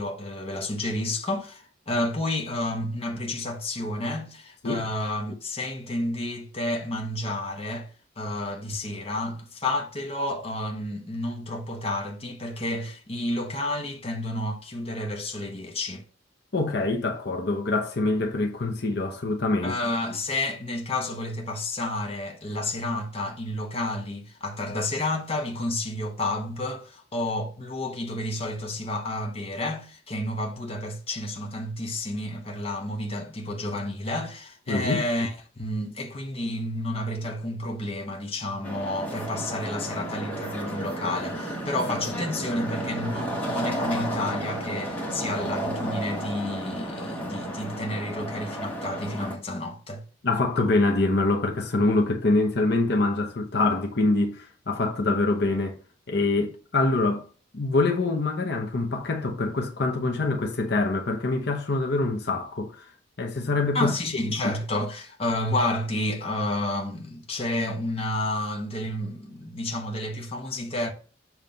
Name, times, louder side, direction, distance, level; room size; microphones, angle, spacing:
voice 1, 0.0-7.9 8.2-16.0 19.6-50.0 63.7-70.9, left 1 dB, 30° left, 1.1 m, -30 dB
voice 2, 16.5-19.8 34.7-35.0 50.2-55.8 56.1-57.2 57.5-62.9 63.2-63.9 64.4-64.5, left 2 dB, 60° left, 0.9 m, -25 dB
sound 1, 38.6-49.4, right 1 dB, 10° left, 1.6 m, -32 dB
7.3 x 3.2 x 5.2 m
head